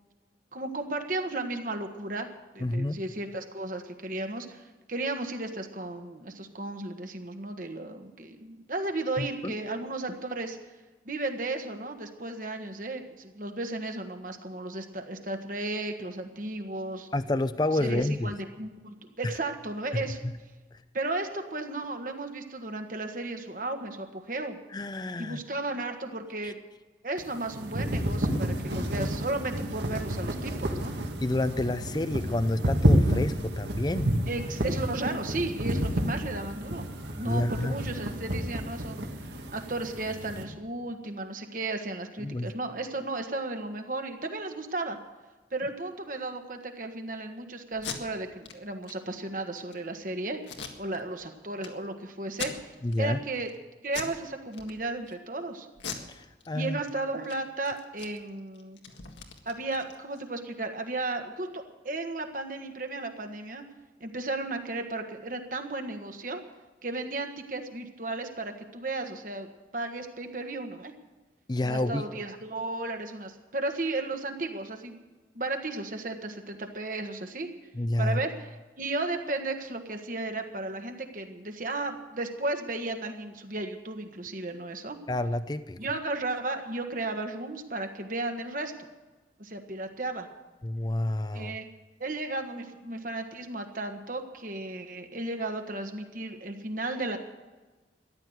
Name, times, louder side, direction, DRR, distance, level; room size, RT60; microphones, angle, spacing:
voice 1, 0.5-2.3 2.5-10.6 11.0-17.1 17.8-20.2 20.9-24.6 25.2-26.6 27.0-30.9 34.3-36.9 37.2-45.0 45.5-50.4 50.8-53.5 53.8-55.7 56.5-58.8 59.4-63.6 64.0-66.4 66.8-70.9 71.6-75.1 75.3-77.5 78.0-85.0 85.8-88.7 89.4-90.3 91.3-91.7 92.0-97.2, right 2 dB, 50° right, 5 dB, 1.4 m, -34 dB
voice 2, 2.6-3.0 9.2-9.5 17.1-18.3 19.2-19.3 19.9-20.3 24.7-25.4 26.4-26.5 31.2-34.1 37.2-37.8 42.2-42.5 52.8-53.2 56.1-56.8 71.5-72.1 77.7-78.2 85.1-85.8 90.6-91.6, left 1 dB, 25° left, 12 dB, 0.4 m, -29 dB
sound 1, 27.2-40.4, equal, 80° right, 1.8 m, -30 dB
Packing tape duct tape, 47.7-48.0 48.4-48.5 48.8-48.9 49.4-49.7 50.4-51.2 51.6-51.7 52.3-53.0 53.3-53.6 53.9-54.2 54.5-55.1 55.7-56.9 57.2-57.4 57.6-60.3, left 6 dB, 90° left, 1.7 m, -40 dB
14.0 x 11.0 x 8.0 m, 1.2 s
head